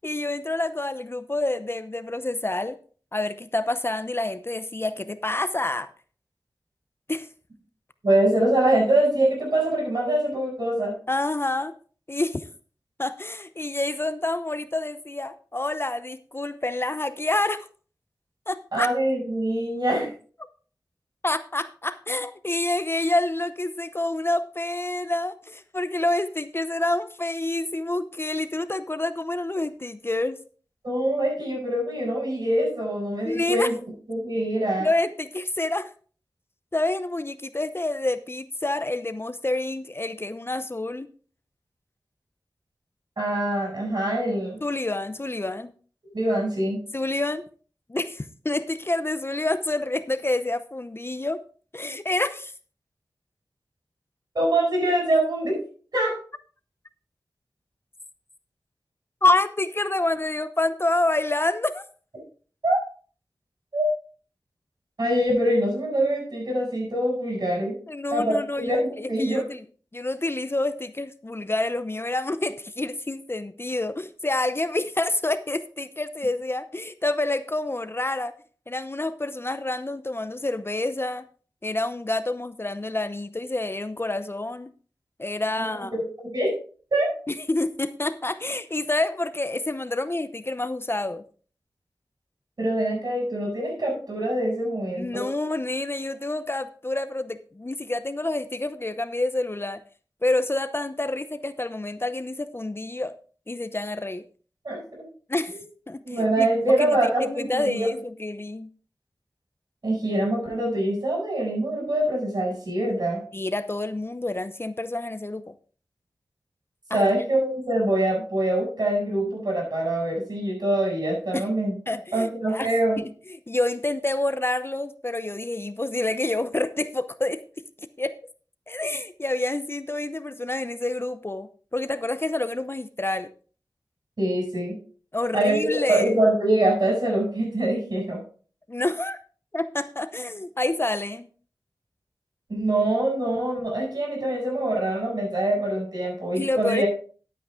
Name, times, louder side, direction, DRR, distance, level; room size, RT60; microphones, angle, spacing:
voice 1, 0.0-2.8 3.1-5.9 7.1-7.3 11.1-11.7 12.1-12.4 13.0-17.7 18.5-18.9 21.2-30.4 33.2-33.7 34.8-35.9 36.7-41.1 44.6-45.7 46.9-47.4 47.9-51.4 51.7-52.5 59.2-61.8 67.9-69.6 69.9-78.3 78.7-81.3 81.6-84.7 85.2-86.1 87.3-91.2 95.0-99.8 100.2-103.1 103.5-104.2 105.3-105.5 105.9-106.0 106.4-106.5 106.8-108.7 113.3-115.5 116.9-117.1 121.3-121.4 121.9-122.7 123.0-127.6 128.0-128.1 128.7-133.3 135.1-136.1 138.7-139.2 139.5-141.3 146.3-146.8, left 2 dB, 35° left, 12 dB, 0.7 m, -28 dB
voice 2, 8.0-10.9 18.7-20.1 30.8-33.7 34.1-34.9 43.2-44.6 46.1-46.8 54.3-55.6 55.9-56.1 62.6-62.8 63.7-63.9 65.0-67.7 68.1-69.4 85.6-85.7 85.9-86.5 86.9-87.1 92.6-95.2 104.6-104.8 105.5-105.6 106.0-107.9 109.8-113.2 116.9-121.7 122.1-123.0 134.2-134.8 135.3-135.6 135.9-138.2 142.5-146.9, right 1 dB, 65° right, -2 dB, 6.7 m, -24 dB
12.0 x 8.5 x 3.7 m, 0.41 s
wide cardioid pair, 55°, 7 cm